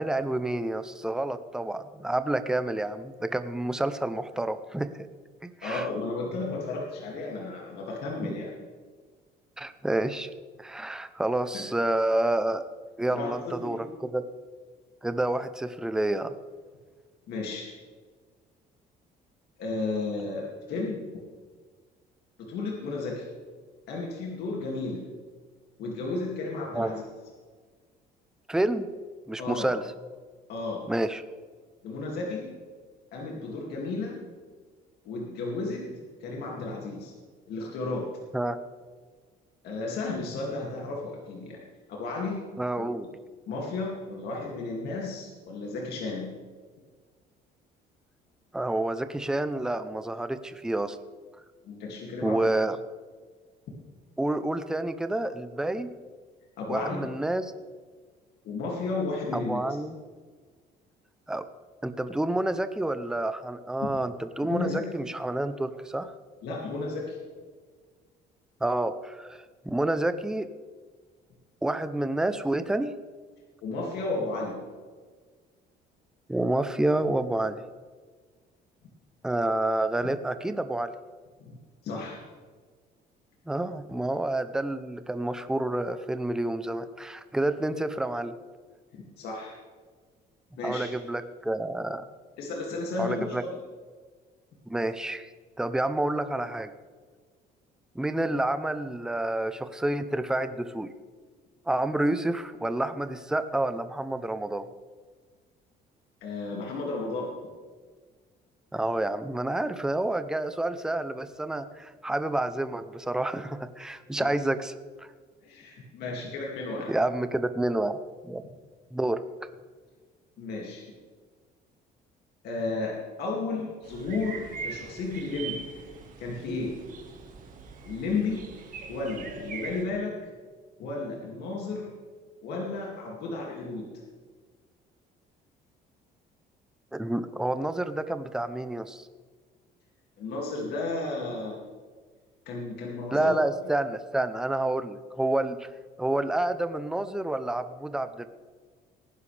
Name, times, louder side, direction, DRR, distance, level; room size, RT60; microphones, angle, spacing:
voice 1, 0.0-4.9 5.4-5.9 8.2-8.3 9.6-10.3 10.6-12.6 13.0-14.2 15.0-16.3 26.7-26.9 28.5-28.9 29.3-29.8 30.9-31.2 38.3-38.6 42.6-43.1 48.5-51.0 52.2-52.8 54.2-55.9 56.7-57.5 59.3-60.0 61.3-61.4 61.8-66.1 68.6-70.5 71.6-72.9 76.3-77.6 79.2-80.9 83.5-88.4 90.6-92.1 93.0-93.4 94.7-95.3 95.6-96.7 97.9-100.9 101.7-104.7 108.7-115.1 116.9-118.4 118.9-119.2 136.9-139.1 143.1-145.7 146.0-148.3, right 1 dB, 5° right, 11 dB, 0.6 m, -29 dB
voice 2, 5.6-8.5 11.5-11.6 13.1-13.8 17.3-17.7 19.6-21.0 22.4-23.3 23.9-25.0 25.8-27.0 29.4-29.7 30.5-30.8 31.8-32.5 33.1-34.2 35.0-35.9 36.2-37.1 37.5-38.1 39.6-41.6 41.9-42.4 43.5-46.3 51.7-52.5 56.6-57.0 58.4-59.6 64.5-64.9 66.4-67.2 73.6-74.6 81.4-81.6 81.8-82.2 89.2-89.6 90.6-90.9 92.4-93.4 98.2-98.3 106.2-107.3 114.2-114.3 115.4-116.9 120.4-120.8 122.4-125.7 126.2-126.8 127.9-128.4 128.9-130.3 130.8-131.9 132.4-133.9 140.2-141.6 142.5-143.4, left 3 dB, 75° left, -1 dB, 2.4 m, -33 dB
sound 1, 123.8-129.9, right 5 dB, 50° right, 1.9 m, -41 dB
18.5 x 10.5 x 3.4 m, 1.5 s
cardioid pair, 110°, 17 cm